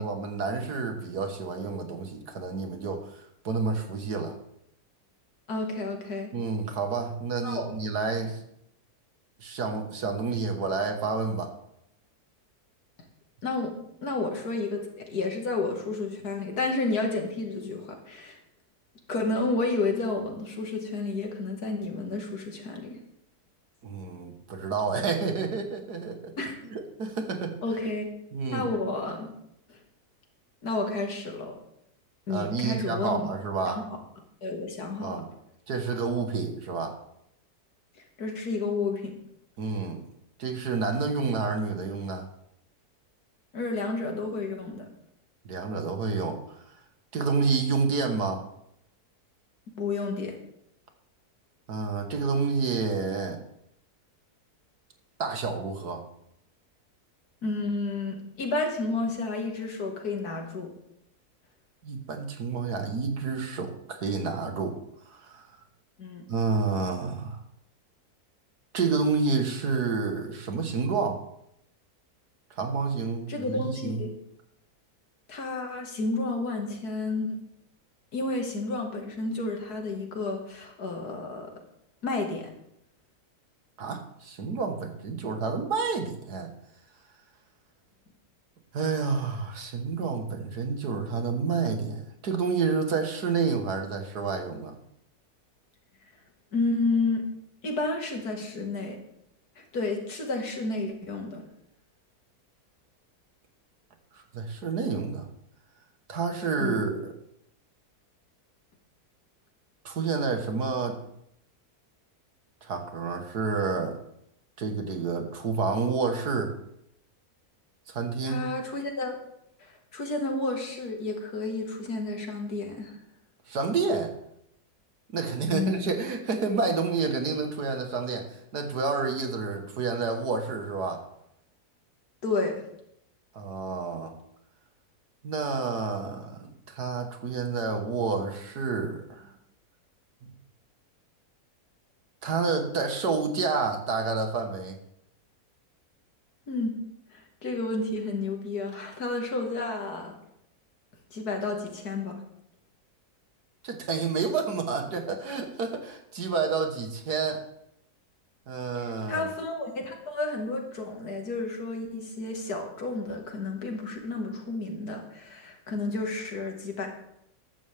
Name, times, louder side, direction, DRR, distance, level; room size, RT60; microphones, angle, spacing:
voice 1, 0.0-3.1 3.4-4.4 6.3-8.4 9.4-11.5 23.8-26.3 26.6-27.6 28.3-28.7 32.3-33.8 35.0-35.3 35.7-37.0 39.6-40.0 40.4-42.3 45.5-46.4 47.1-48.4 51.7-53.4 55.2-56.0 61.8-64.8 65.1-65.4 66.3-67.4 68.7-71.2 72.6-74.0 83.8-86.5 88.7-94.8 104.3-105.3 106.1-107.1 109.9-111.0 112.6-114.0 114.6-116.5 117.9-118.4 123.5-124.1 125.1-131.0 133.3-134.2 135.2-139.3 142.2-144.8 153.6-157.4 158.5-159.3, right 4 dB, 85° right, 5 dB, 2.1 m, -29 dB
voice 2, 5.5-6.3 7.4-7.7 13.4-13.7 14.0-18.4 19.1-23.0 26.4-26.5 27.6-28.2 28.5-29.3 29.7-29.8 30.6-31.6 32.3-33.3 33.6-33.8 34.4-35.2 38.2-39.1 43.5-44.8 49.8-50.4 57.4-60.7 66.0-66.2 73.3-74.1 75.3-77.4 78.1-81.5 82.0-82.5 96.5-97.2 97.6-99.0 99.6-101.4 106.6-106.9 118.2-119.2 119.6-123.0 125.5-125.9 132.2-132.6 146.5-146.7 147.1-150.1 151.1-152.1 158.7-166.9, left 3 dB, 75° left, 2 dB, 2.6 m, -31 dB
14.5 x 11.5 x 3.6 m, 0.76 s
omnidirectional pair, 1.7 m